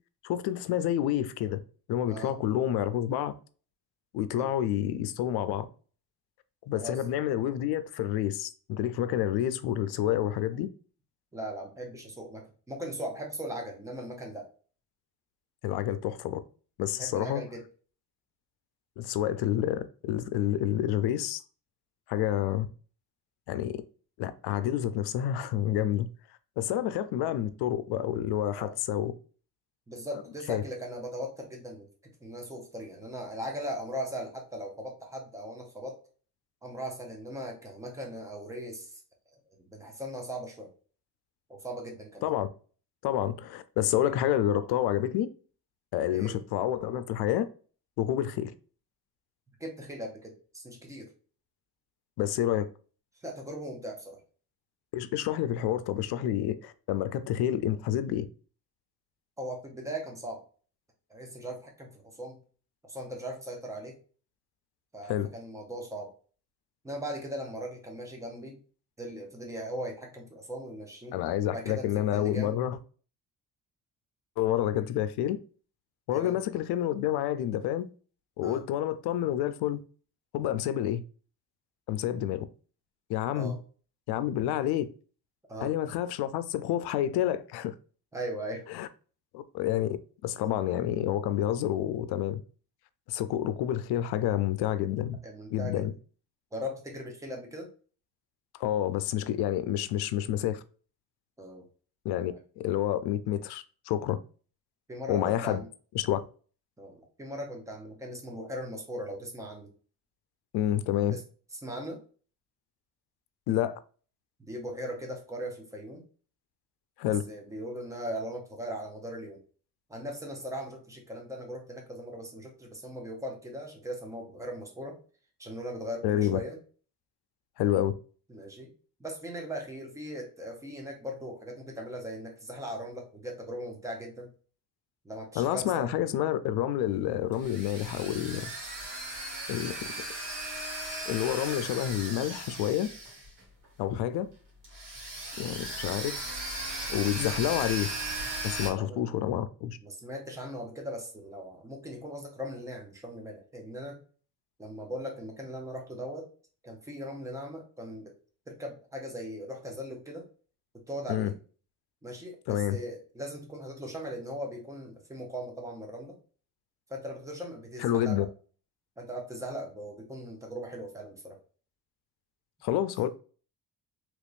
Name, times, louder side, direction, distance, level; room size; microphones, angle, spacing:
voice 1, 0.2-1.6 1.9-3.3 4.1-5.7 6.7-10.7 15.6-16.4 16.8-17.4 19.0-21.4 22.1-22.7 23.5-23.8 24.2-26.1 26.6-29.1 30.1-30.2 30.5-30.6 42.2-42.5 43.0-45.3 45.9-47.5 48.0-48.5 52.2-52.7 54.9-58.3 65.0-65.3 71.1-72.8 74.4-75.4 76.1-77.9 78.4-79.8 80.3-81.0 81.9-82.4 83.1-83.6 84.1-84.9 85.6-87.7 88.7-88.9 89.3-92.4 93.1-95.2 95.5-95.9 98.6-100.6 102.0-104.2 105.1-105.6 105.9-106.2 110.5-111.2 113.5-113.8 117.0-117.2 126.0-126.4 127.6-127.9 135.3-138.5 139.5-139.8 141.1-142.9 143.8-144.3 145.4-146.2 146.9-147.9 148.4-149.8 161.1-161.3 162.5-162.8 167.8-168.3 172.6-173.1, left 12 dB, 90° left, 0.5 m, -29 dB
voice 2, 11.3-14.5 17.0-17.6 28.6-28.7 29.9-36.0 36.6-39.0 39.7-40.7 41.5-42.3 46.1-46.4 49.6-51.1 53.2-54.2 59.4-60.4 61.1-62.4 62.8-64.0 64.9-66.1 66.8-68.6 69.0-71.2 71.5-72.6 76.1-76.4 78.4-78.6 83.3-83.6 85.5-85.7 88.1-88.6 95.2-95.8 96.5-97.7 101.4-101.6 102.1-102.4 104.9-105.7 106.8-109.7 111.1-111.2 111.6-112.0 114.4-116.0 117.3-119.4 119.9-125.0 125.4-126.6 128.3-128.7 129.0-134.3 135.0-135.9 148.6-149.0 149.8-154.0 154.6-156.3 156.6-158.1 158.5-160.3 160.9-161.3 162.0-166.2 166.9-168.3 169.0-171.4, equal, 10° right, 0.9 m, -39 dB
sound 1, 137.0-143.6 143.9-144.0 144.6-148.7, right 1 dB, 55° right, 1.8 m, -37 dB
3.5 x 3.0 x 2.5 m
cardioid pair, 135°, 38 cm